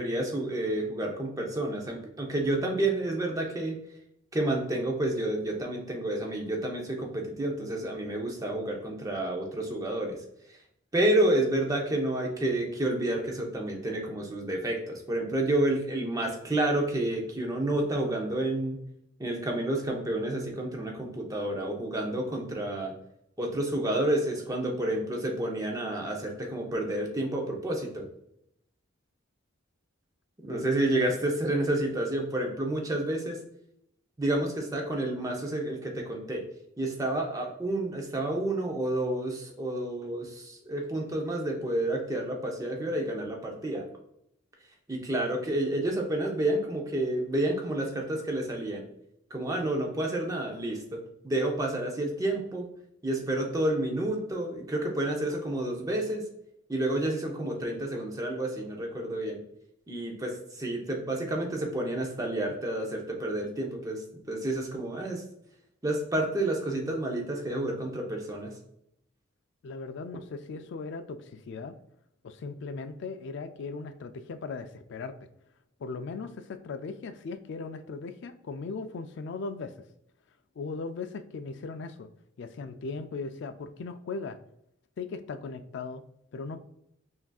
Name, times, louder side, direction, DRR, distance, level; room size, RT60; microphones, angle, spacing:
voice 1, 0.0-3.8 4.3-10.2 10.9-18.8 19.2-22.9 23.4-28.1 30.4-33.4 34.2-36.4 36.8-43.9 44.9-48.9 49.3-52.6 53.0-56.2 56.7-59.4 59.9-64.0 64.3-65.2 65.8-68.5, right 1 dB, 15° right, 1 dB, 0.6 m, -30 dB
voice 2, 30.5-31.2 69.6-71.8 72.2-75.2 75.8-79.7 80.6-82.1 82.4-84.4 85.0-86.0 86.3-86.6, left 4 dB, 60° left, 10 dB, 0.3 m, -38 dB
5.8 x 2.6 x 2.3 m, 0.75 s
head